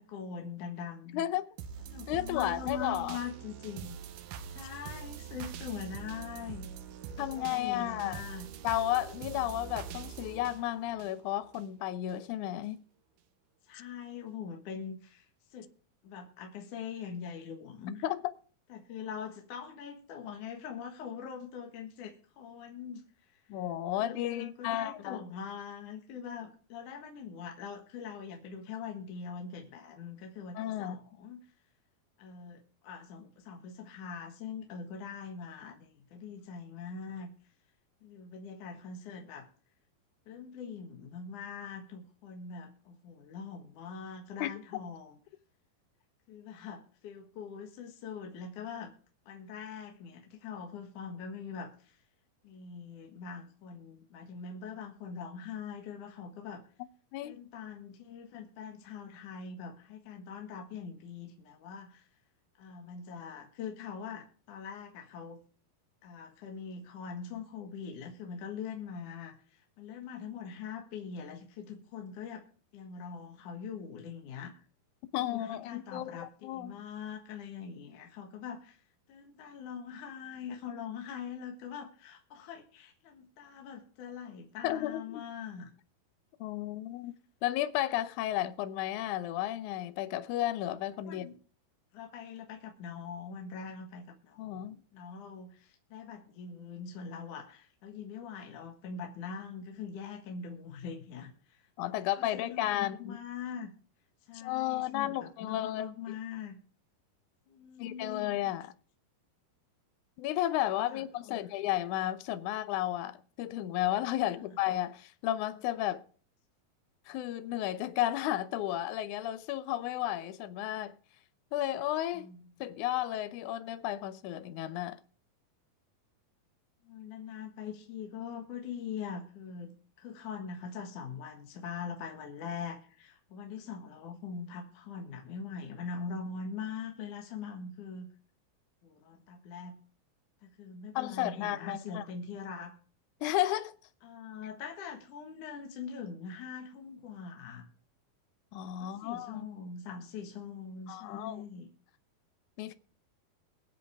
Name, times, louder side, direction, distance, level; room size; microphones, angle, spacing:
voice 1, 0.0-1.2 1.9-4.0 4.5-6.7 7.2-8.5 13.7-15.7 16.0-18.1 18.7-23.4 23.9-31.4 32.2-37.3 38.0-39.5 40.3-45.2 46.3-48.9 49.3-52.0 52.4-56.6 57.2-62.1 62.6-65.4 66.0-72.5 72.7-74.6 75.2-78.8 79.1-85.7 91.1-91.4 91.9-103.7 104.3-106.6 107.5-108.4 110.8-111.5 114.2-114.6 122.1-122.5 126.8-138.1 138.8-139.8 140.4-142.8 144.0-147.7 148.8-151.7, left 6 dB, 60° left, 2.8 m, -43 dB
voice 2, 1.1-1.5 2.1-3.2 7.2-8.2 8.6-12.8 18.0-18.2 23.5-25.2 30.6-31.0 44.4-44.5 57.1-57.4 75.1-76.8 84.6-85.2 86.4-91.3 94.4-94.8 101.8-103.2 104.3-106.2 107.8-108.7 110.2-116.0 117.1-121.0 121.5-122.3 122.6-125.0 141.0-142.0 143.2-143.7 148.5-149.4 150.9-151.4 152.6-152.7, left 14 dB, 75° left, 1.8 m, -33 dB
sound 1, 1.6-11.6 12.1-12.2, right 8 dB, 70° right, 2.1 m, -44 dB
23.0 x 7.7 x 3.5 m
omnidirectional pair, 4.4 m